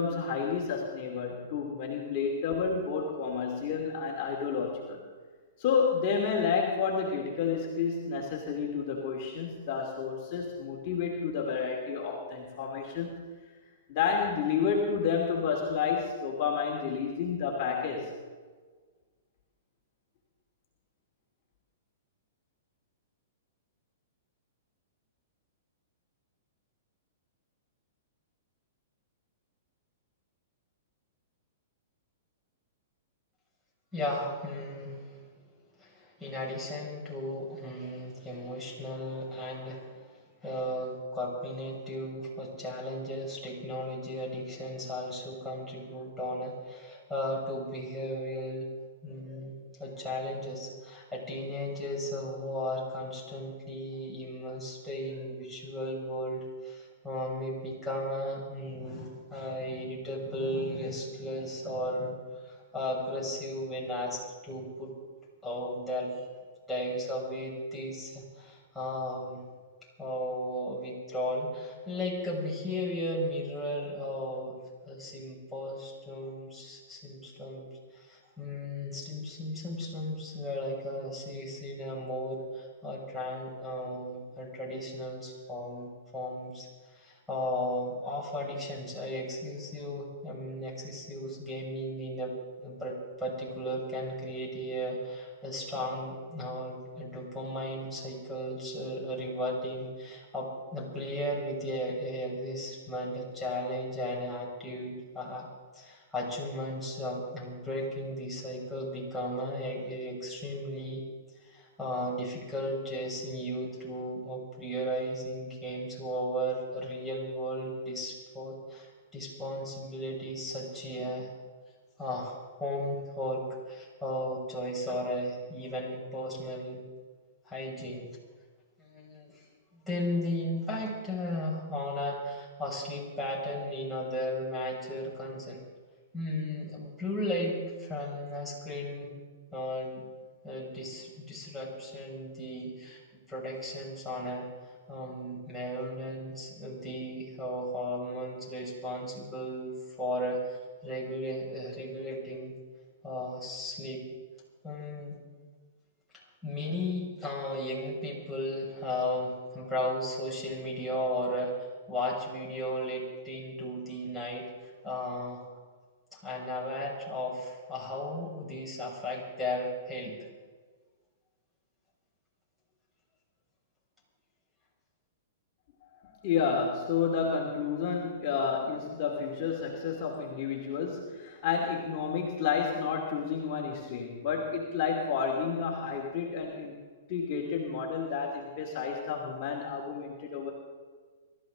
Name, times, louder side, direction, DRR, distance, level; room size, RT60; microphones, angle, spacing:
voice 1, 0.0-5.0 5.6-13.3 13.9-18.1 176.0-186.7 187.1-190.5, left 6 dB, 45° left, -1 dB, 2.8 m, -30 dB
voice 2, 33.9-35.2 35.8-48.7 49.0-64.9 65.4-66.3 66.7-69.4 70.0-74.6 74.8-77.7 77.9-86.7 86.9-105.5 105.7-111.0 111.4-121.3 122.0-126.8 127.4-128.1 128.8-129.4 129.7-135.6 136.1-139.2 139.5-140.1 140.4-143.0 143.3-144.5 144.9-152.5 153.0-154.0 154.6-155.2 156.4-165.5 166.1-170.2, left 1 dB, 5° left, -6 dB, 6.6 m, -35 dB
23.5 x 14.0 x 4.0 m, 1.5 s
hypercardioid pair, 120°, 0 cm